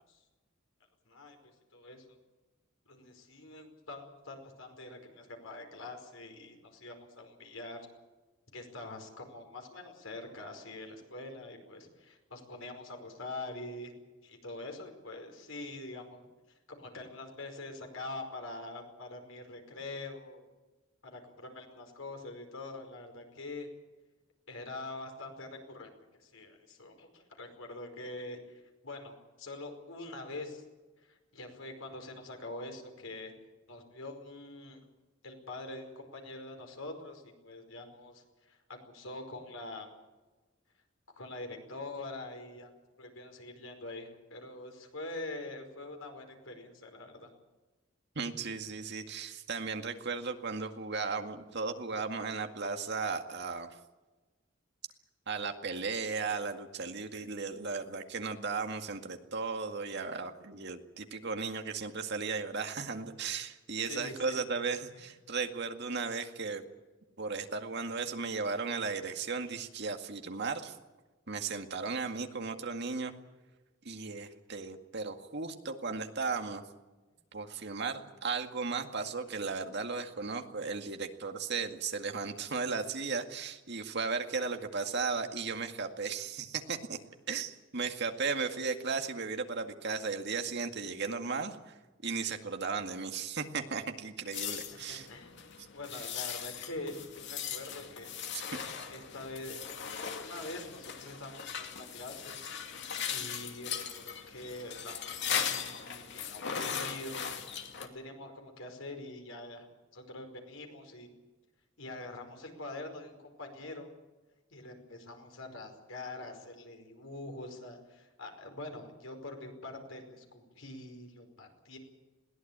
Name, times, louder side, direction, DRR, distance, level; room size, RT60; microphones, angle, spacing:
voice 1, 1.0-1.4 1.7-2.2 2.9-7.9 8.5-13.9 14.2-16.3 16.7-20.5 21.0-23.7 24.5-25.9 26.2-30.6 31.0-33.3 33.7-34.8 35.2-39.9 41.1-42.7 43.0-47.3 63.9-64.4 64.9-65.0 94.7-95.4 95.7-98.2 98.9-99.6 100.2-102.4 103.1-107.2 107.9-109.7 109.9-111.1 111.8-113.9 114.5-121.8, left 2 dB, 90° left, 4 dB, 5.0 m, -44 dB
voice 2, 48.2-53.7 55.3-66.7 67.2-70.7 71.3-73.1 73.8-76.6 77.3-87.0 87.3-91.7 92.0-95.1, right 4 dB, 60° right, 6 dB, 2.0 m, -36 dB
sound 1, 94.3-107.9, left 7 dB, 60° left, 2.5 m, -39 dB
21.5 x 17.0 x 8.8 m, 1.2 s
head